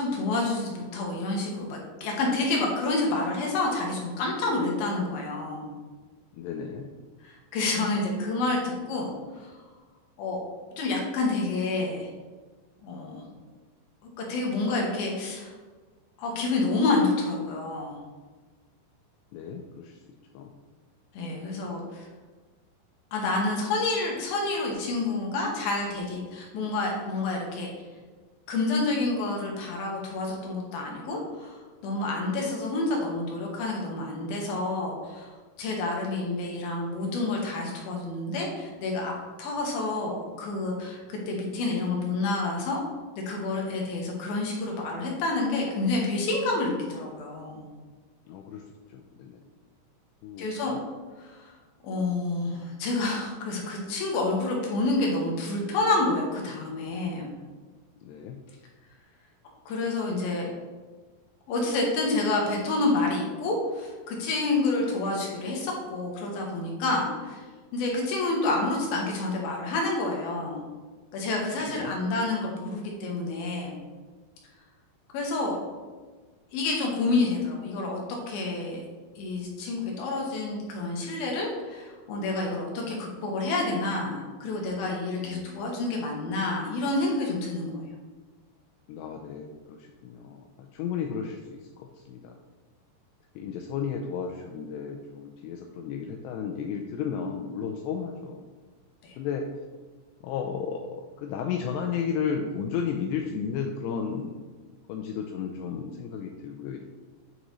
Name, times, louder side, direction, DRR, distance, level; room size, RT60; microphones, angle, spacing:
voice 1, 0.0-5.7 7.2-9.1 9.4-9.6 10.2-10.4 10.8-12.1 12.8-13.2 14.0-15.5 16.2-18.0 21.1-22.1 23.1-27.7 28.5-39.1 39.4-42.8 43.3-47.7 50.4-50.7 51.2-51.5 51.8-57.3 59.7-60.5 61.5-67.4 67.7-70.6 71.1-73.8 75.1-75.6 76.5-78.0 78.3-78.8 79.2-87.8 99.0-99.1, left 2 dB, 65° left, -1 dB, 2.9 m, -28 dB
voice 2, 6.3-6.9 19.3-19.9 20.3-20.5 48.3-48.6 48.9-49.4 50.2-50.8 58.0-58.4 71.6-71.9 85.2-85.5 88.9-92.3 93.4-98.4 99.2-99.5 100.2-100.8 101.2-104.4 104.9-106.9, left 7 dB, 85° left, 2 dB, 2.7 m, -33 dB
9.1 x 6.3 x 3.1 m, 1.4 s
omnidirectional pair, 4.9 m